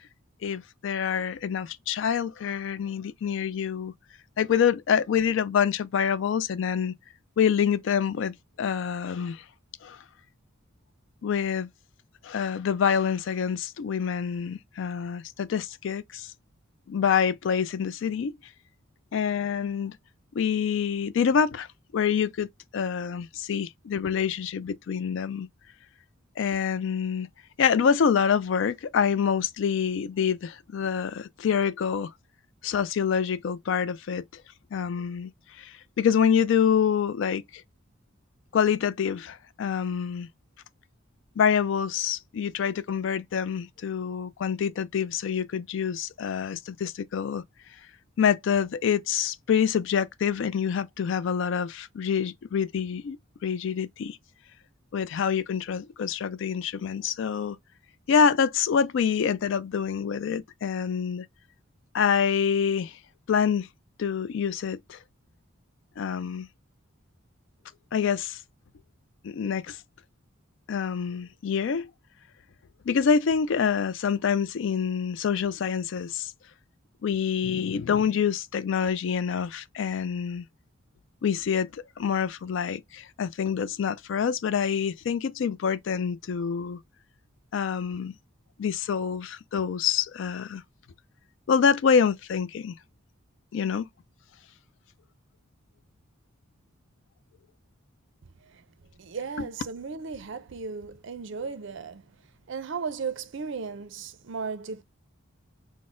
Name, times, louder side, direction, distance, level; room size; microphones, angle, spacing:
voice 1, 0.4-3.9 4.4-6.9 7.4-9.4 9.8-10.0 11.2-11.7 12.2-16.3 16.9-18.4 19.1-20.0 20.3-21.7 21.9-22.5 22.7-25.5 26.4-27.3 27.6-32.1 32.6-34.4 34.7-37.6 38.5-40.3 41.4-47.4 48.2-53.2 53.4-54.2 54.9-57.6 58.1-61.3 61.9-63.0 63.3-63.7 64.0-65.0 66.0-66.5 67.9-68.4 69.2-69.8 70.7-71.9 72.9-76.3 77.0-80.5 81.2-86.8 87.5-88.2 88.6-90.6 91.5-92.7 93.5-93.9 99.4-99.5, left 7 dB, 60° left, 0.3 m, -26 dB
voice 2, 99.0-102.0 102.5-104.8, right 5 dB, 60° right, 0.5 m, -35 dB
4.0 x 2.1 x 3.6 m
head